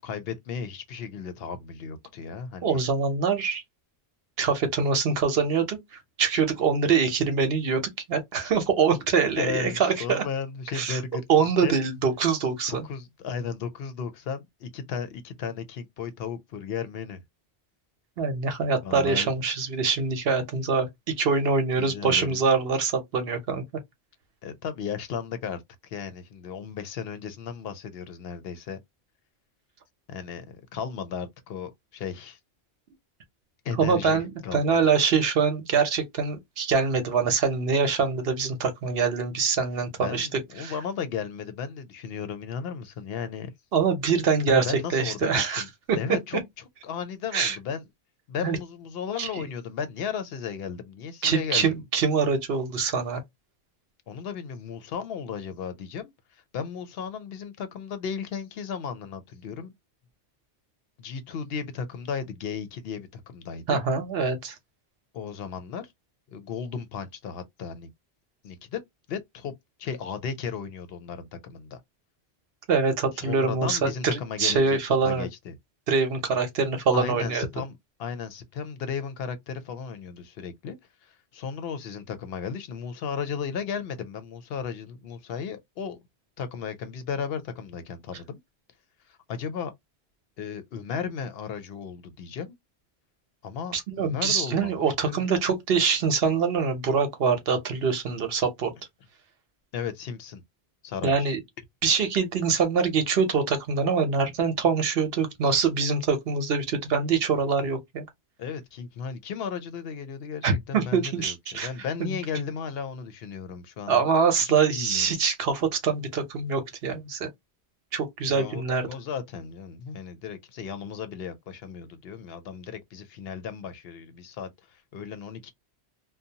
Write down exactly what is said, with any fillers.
kaybetmeye hiçbir şekilde tahammülü yoktu ya. O Hani zamanlar kafe turnuvasını kazanıyorduk. Çıkıyorduk on liraya ikili menü yiyorduk ya. on T L'ye evet, kanka. olmayan şey burger on da işte değil dokuz doksan. dokuz aynen dokuz doksan iki tane iki tane King Boy tavuk burger menü. Yani ne hayatlar Vallahi yaşamışız bir de şimdiki hayatımıza bak. İki oyun oynuyoruz yani, başımıza ağrılar saplanıyor kanka. e, tabii yaşlandık artık yani şimdi on beş sene öncesinden bahsediyoruz neredeyse. Yani kalmadı artık o şey Ama enerji ben ben kalmadı. hala şey şu an gerçekten gelmedi bana. Sen ne yaşandı da bizim takıma geldin biz seninle Ben tanıştık. o bana da gelmedi. Ben de düşünüyorum inanır mısın? Yani Ama birden hani ben nasıl orada gerçekleşti. gittim? Evet çok çok aniden oldu. Ben ben Hani muz, muzolarla ki- oynuyordum. Ben niye ara size geldim? Niye size kim geldim? kim kim aracı oldu sana? Onu da bilmiyorum. Musa mı oldu acaba diyeceğim. Ben Musa'nın bizim takımda değilkenki zamanını hatırlıyorum. G iki diye bir takımdaydı. G iki diye bir takımdaydı. Aha, evet. O zamanlar. E, Golden Punch'ta hatta Nick, Nick'de ve top şey A D carry oynuyordu onların takımında. Evet hatırlıyorum Sonradan Musa bizim Dr- takıma şey gelecek da falan geçti. Draven karakterini falan Aynen oynuyordu. spam aynen spam Draven karakteri falan oynuyordu sürekli. Sonra o sizin takıma geldi. Şimdi Musa aracılığıyla gelmedim. Ben Musa aracı Musa'yı o takımdayken biz beraber takımdayken tanıdım. Acaba e, Ömer mi aracı oldu diyeceğim. Ama Bilmiyorum, Ömer de biz yani o olmamıştı. takımda çok değişik insanlar var. Burak vardı hatırlıyorsundur support. Evet Simpson. Saraç. Yani bir şekilde insanlar geçiyordu o takımdan ama nereden tanışıyorduk? Nasıl bizim takımımızda bitiyordu? Bende hiç oralar yok ya. Evet King hani kim aracılığıyla geliyordu gerçekten bende de yok ya. Ben ben niye geldim hala onu düşünüyorum şu an. Ama asla Bilmiyorum. hiç kafa tutan bir takım yoktu yani bize. Çok güzel Ya o, günlerdi. o zaten canım. Yani direkt kimse yanımıza bile yaklaşamıyordu diyorum ya. Adam direkt bizi finalden başlıyordu. Biz saat öğlen on iki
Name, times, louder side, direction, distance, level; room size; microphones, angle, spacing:
voice 1, 0.0-2.8 9.4-11.2 11.6-11.7 12.7-17.2 18.8-19.3 21.8-22.4 24.4-28.8 30.1-30.5 30.7-32.4 33.6-34.9 40.0-43.5 44.5-45.7 46.0-46.4 46.8-47.8 48.3-51.7 54.1-56.1 56.5-59.7 61.0-63.8 65.1-65.9 66.3-67.9 68.4-68.8 69.1-69.5 69.8-71.8 73.2-75.5 76.9-80.8 81.0-86.0 86.4-88.4 89.3-89.7 90.4-92.6 93.4-95.2 99.7-100.4 100.8-101.3 108.4-114.0 114.4-115.2 118.3-125.5, left 6 dB, 70° left, 0.7 m, -35 dB
voice 2, 2.6-3.6 4.4-5.8 6.2-10.2 10.7-11.0 11.3-12.9 18.2-23.6 33.8-40.7 43.7-46.0 47.3-47.6 48.4-48.6 49.2-49.3 51.2-53.2 63.7-64.5 72.7-75.3 75.9-77.5 93.7-98.7 101.0-101.4 101.8-108.1 110.4-111.7 112.0-112.2 113.9-117.3 117.9-118.8, right 5 dB, 65° right, 0.9 m, -24 dB
2.6 x 2.1 x 2.7 m
omnidirectional pair, 1.1 m